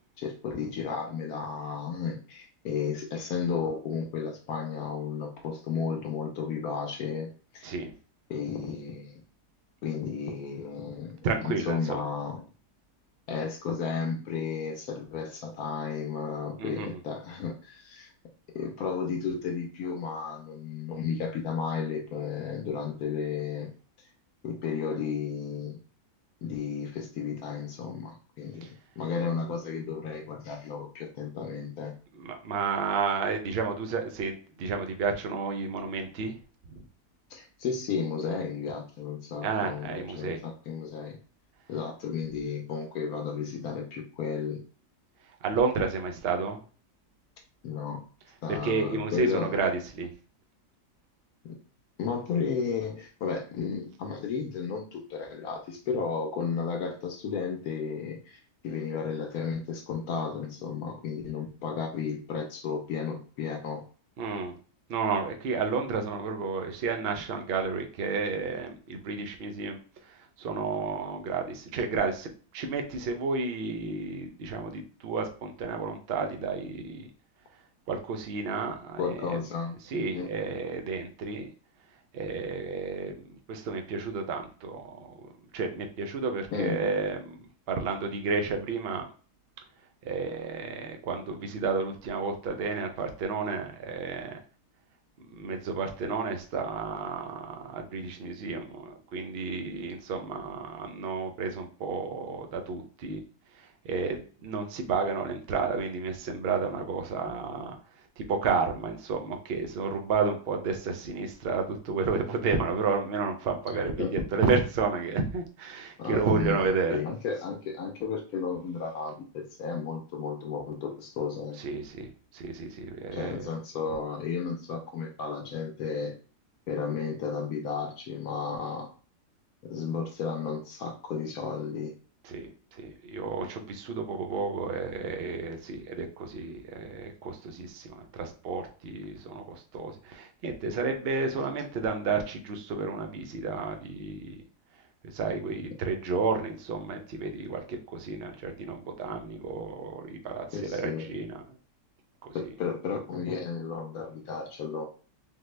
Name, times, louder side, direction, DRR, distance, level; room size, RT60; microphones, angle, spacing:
voice 1, 0.2-7.7 8.3-9.2 9.8-12.4 13.3-18.1 18.5-23.7 24.4-25.8 26.4-31.9 37.3-41.2 41.7-44.6 47.6-48.0 48.4-49.5 51.4-51.6 52.0-63.8 79.0-80.3 86.5-86.8 114.0-114.3 116.0-121.6 123.1-126.1 126.7-128.9 129.6-131.9 141.4-141.5 150.5-151.1 152.3-154.9, left 6 dB, 70° left, 3 dB, 1.1 m, -33 dB
voice 2, 11.2-12.0 16.6-17.0 32.2-36.4 36.7-36.8 39.4-40.4 45.4-46.6 48.5-50.1 64.2-64.6 64.9-69.8 70.1-77.1 77.9-79.0 79.3-79.4 79.9-81.5 82.1-83.1 83.5-85.1 85.5-87.4 87.7-89.1 90.0-94.4 95.4-103.2 103.8-107.8 108.2-117.0 121.6-123.4 132.2-144.4 145.1-151.6, right 4 dB, 75° right, 5 dB, 0.5 m, -31 dB
3.6 x 2.1 x 3.2 m, 0.39 s
omnidirectional pair, 1.7 m